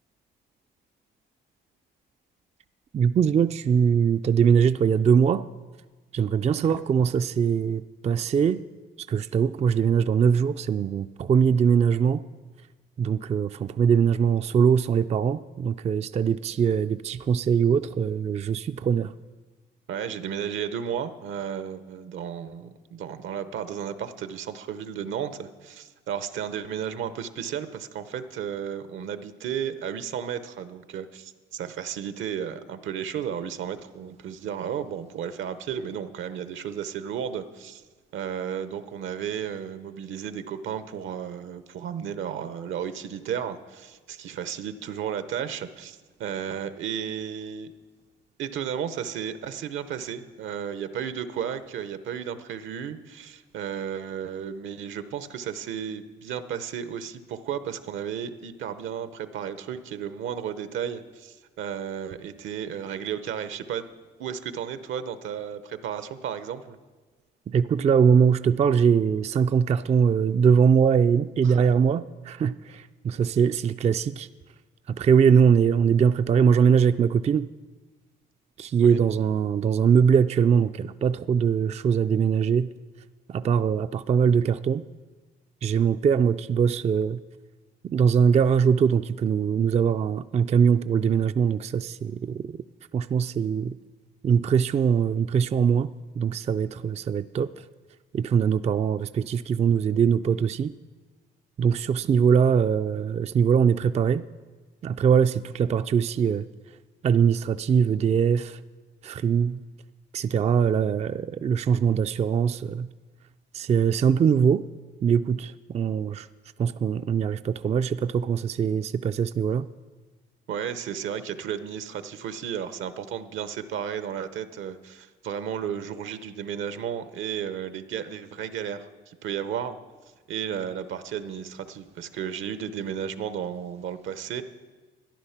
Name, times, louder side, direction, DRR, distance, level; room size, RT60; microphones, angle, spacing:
voice 1, 2.9-5.5 6.1-8.6 9.0-12.2 13.0-19.1 67.5-74.3 74.9-77.5 78.6-82.7 83.3-84.8 85.6-87.2 87.8-92.6 92.9-93.8 94.2-95.9 96.2-97.7 98.1-100.7 101.6-104.2 104.8-106.5 107.0-108.6 109.0-109.6 110.1-112.9 113.5-114.7 115.0-116.3 116.6-119.7, right 7 dB, 35° right, 11 dB, 0.3 m, -22 dB
voice 2, 19.9-37.8 38.1-47.7 48.4-63.8 64.2-66.8 71.4-71.6 78.8-79.0 120.5-129.8 130.3-134.4, right 8 dB, 75° right, 11 dB, 0.8 m, -33 dB
13.5 x 10.5 x 5.8 m, 1.3 s
cardioid pair, 90°, 20 cm